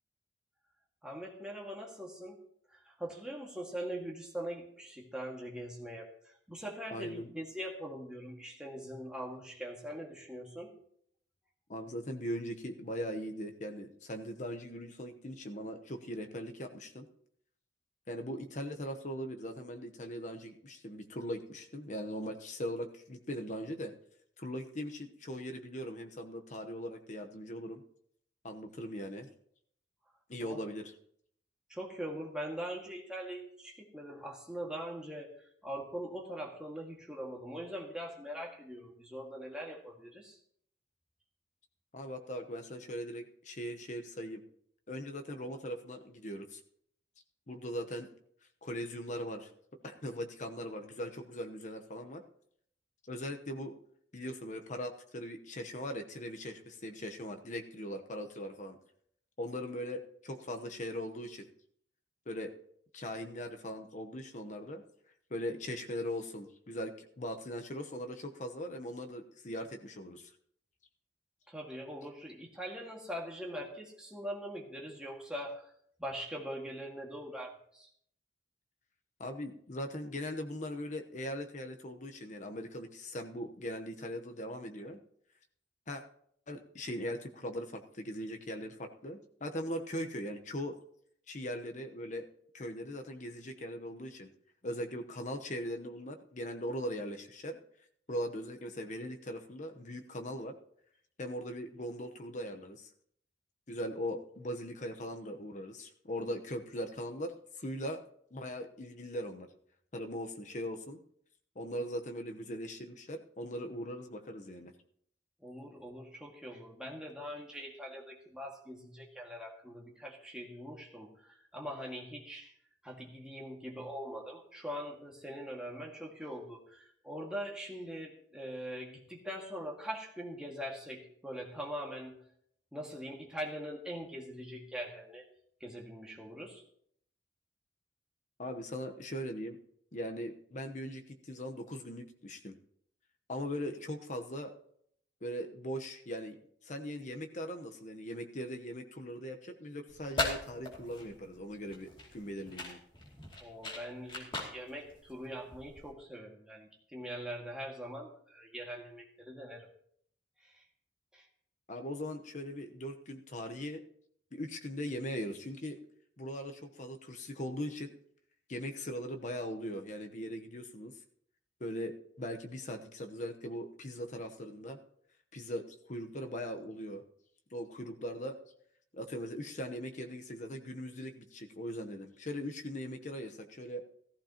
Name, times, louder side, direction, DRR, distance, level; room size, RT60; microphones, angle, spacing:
voice 1, 1.0-2.4 2.7-10.7 30.4-30.6 31.7-40.4 71.5-75.7 76.0-77.9 115.4-122.5 122.8-132.2 132.7-135.3 135.6-136.6 153.4-159.7 160.4-160.6 161.1-161.3, equal, 5° right, -2 dB, 1.9 m, -42 dB
voice 2, 6.9-7.3 11.7-17.1 18.1-23.9 24.4-27.8 28.4-29.3 30.3-30.8 41.9-44.4 44.9-46.6 47.5-48.1 48.6-49.5 49.8-52.2 53.1-53.7 54.1-58.8 59.4-61.5 62.3-62.5 62.9-64.8 65.3-66.9 67.2-70.3 79.2-85.0 85.9-86.0 86.5-90.8 91.3-92.2 92.5-94.3 94.6-97.6 98.1-100.5 101.2-102.9 103.7-108.0 108.3-109.5 109.9-111.0 111.5-114.7 138.4-139.6 139.9-142.5 143.3-144.5 145.2-146.4 146.6-152.8 161.7-163.8 164.3-165.8 166.2-167.9 168.5-170.9 171.6-174.8 175.3-177.0 177.5-178.3 178.9-183.8, equal, 45° left, 5 dB, 1.0 m, -40 dB
sound 1, 149.9-155.9, left 2 dB, 30° left, 2.6 m, -40 dB
15.5 x 14.5 x 2.9 m, 0.67 s
head